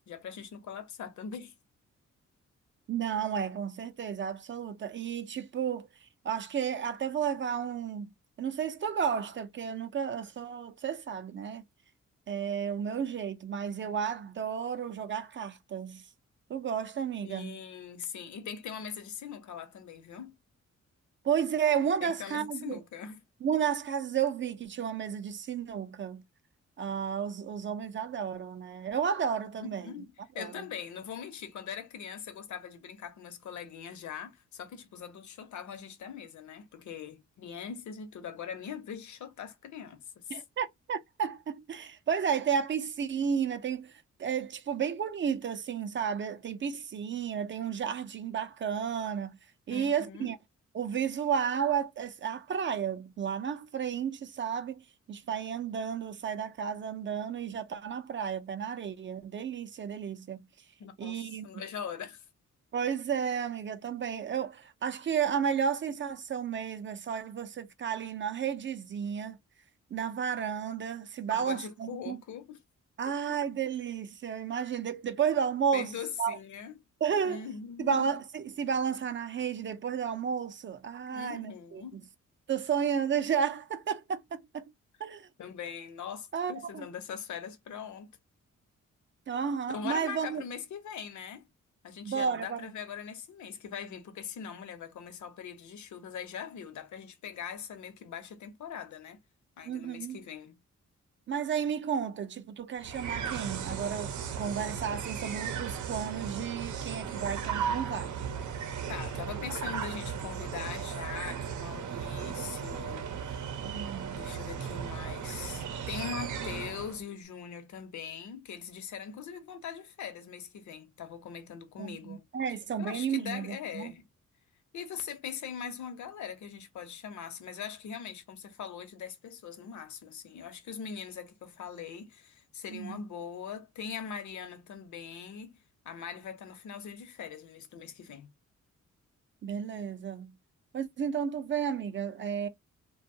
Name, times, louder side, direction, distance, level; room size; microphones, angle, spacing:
voice 1, 0.1-1.5 17.2-20.3 22.0-23.2 29.6-40.4 49.7-50.3 60.8-62.2 71.3-72.6 75.7-76.8 77.2-78.1 81.1-82.0 85.4-88.1 89.7-91.4 91.8-99.2 99.6-100.6 108.9-113.4 114.1-122.2 122.8-124.0 124.7-135.6 135.8-138.3, left 7 dB, 80° left, 0.8 m, -41 dB
voice 2, 2.9-8.1 8.4-11.6 12.3-16.0 16.5-17.6 21.2-22.8 23.4-26.2 26.8-29.9 30.4-30.6 40.3-49.4 49.7-50.4 50.7-54.8 55.1-60.4 61.0-61.6 62.7-69.4 69.9-72.2 73.0-75.9 76.2-76.4 77.0-77.4 77.8-81.8 82.5-84.6 85.0-85.3 86.3-86.9 89.3-90.4 92.0-92.6 99.6-100.2 101.3-108.2 113.6-114.3 121.8-123.9 132.7-133.0 139.4-140.3 140.7-142.5, right 7 dB, 40° right, 0.4 m, -32 dB
sound 1, 102.8-117.0, right 7 dB, 85° right, 0.7 m, -36 dB
2.6 x 2.3 x 2.6 m
wide cardioid pair, 135°, 29 cm